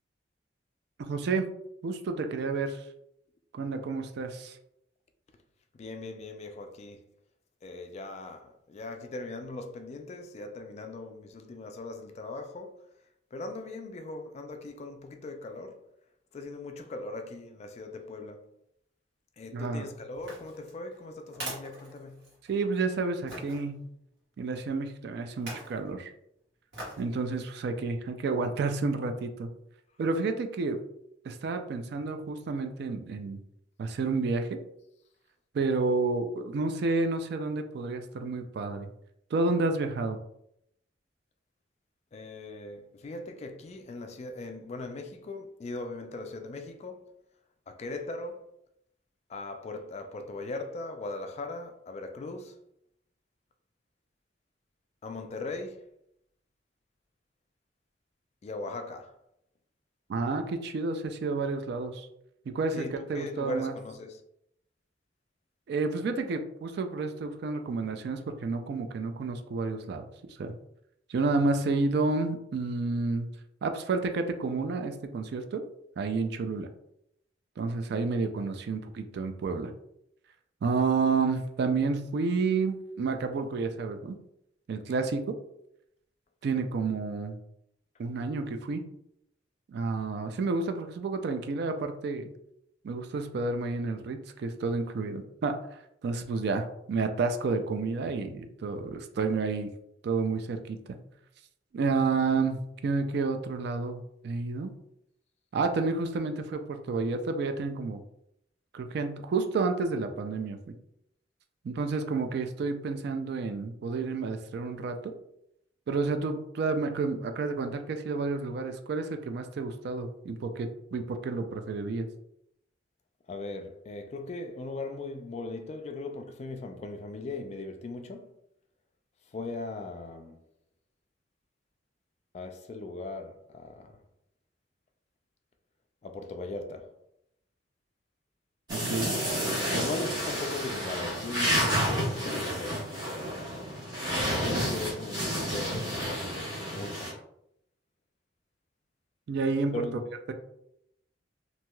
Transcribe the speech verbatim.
José, justo te quería ver. ¿Qué onda? ¿Cómo estás? Bien, bien, bien, viejo, aquí. eh, ya, ya aquí terminando los pendientes, ya terminando mis últimas horas del trabajo. Pero ando bien, viejo, ando aquí con un poquito de calor. Está haciendo mucho calor aquí en la ciudad de Puebla. Eh, ¿tú tienes Ah, calor? ¿Cómo te fue? ¿Cómo está tu familia? Cuéntame. sí, pues ya sabes, aquí en la Ciudad de México también hace mucho calor. Entonces, pues hay que, hay que aguantarse un ratito. Pero fíjate que estaba pensando justamente en, en hacer un viaje, pero no sé, no sé a dónde podría estar muy padre. ¿Tú a dónde has viajado? Eh, fíjate que aquí en la ciudad, en- bueno, en México, he ido obviamente a la Ciudad de México, a Querétaro, a, Puer- a Puerto Vallarta, a Guadalajara, a Veracruz, a Monterrey y a Oaxaca. Ah, qué chido, sí has ido a varios lados. ¿Y cuál es el Sí, que ¿tú te ha qué gustado lugares más? conoces? Eh, pues fíjate que justo por eso estoy buscando recomendaciones porque no, como que no conozco varios lados. O sea, yo nada más he ido. mm, ah, pues fue al Tecate Comuna, este concierto, ahí en Cholula. Entonces ahí medio conocí un poquito en Puebla. Ah, también fui a Acapulco, ya sabes, ¿no? El clásico. Tiene como un año que fui. Ah, sí me gusta porque es un poco tranquila, aparte me gusta hospedarme ahí en el Ritz, que es todo incluido. Entonces pues ya me atasco de comida y todo, estoy ahí todo muy cerquita. Ah, ¿qué, qué otro lado he ido? Ah, también justamente fue a Puerto Vallarta, pero ya tiene como, creo que an- justo antes de la pandemia fui. Entonces como que estoy pensando en poder irme a distraer un rato. Pero o sea, tú, tú me ac- acabas de contar que has ido a varios lugares. ¿Cuál es el que más te ha gustado y por qué, y por qué lo preferirías? A ver, eh, creo que un lugar muy bonito, yo creo porque fui mi fam- con mi familia y me divertí mucho, fue a, a este lugar, a, a Puerto Vallarta. Ok. Igual es un poco original, muy, eh, muy frío, muy lejos, mucho. Y ahí en Puerto Pero Vallarta.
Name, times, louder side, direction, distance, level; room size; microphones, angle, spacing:
voice 1, 1.0-1.5 1.8-2.8 3.5-4.6 19.5-19.9 22.5-23.8 24.4-26.1 27.0-29.5 30.0-30.8 31.3-33.4 33.8-34.6 35.5-38.9 39.3-40.2 60.1-62.1 62.5-63.7 65.7-70.5 71.1-73.3 73.6-75.6 76.0-76.7 77.6-79.7 80.6-84.2 84.7-85.4 86.4-87.4 88.0-88.8 89.7-92.3 92.8-99.7 100.0-100.8 101.7-104.7 105.5-108.0 108.7-110.7 111.6-115.1 115.9-122.1 138.7-139.1 144.5-144.6 149.3-149.8 150.3-150.4, right 4 dB, 60° right, 0.3 m, -30 dB
voice 2, 5.8-7.0 7.6-12.8 13.3-15.8 16.3-18.5 19.4-22.2 42.1-47.0 47.7-48.4 49.3-52.5 55.0-55.8 58.4-59.1 62.7-64.2 123.3-128.3 129.3-130.4 132.3-133.9 136.0-136.9 139.7-142.9 144.4-147.1 149.7-150.0, left 2 dB, 35° left, 0.3 m, -39 dB
sound 1, 20.1-22.6 23.3-23.6 25.3-25.8 26.7-27.1 27.6-27.7, right 1 dB, 80° right, 1.4 m, -42 dB
sound 2, 138.7-147.1, equal, 25° right, 1.2 m, -30 dB
3.0 x 2.7 x 2.2 m
head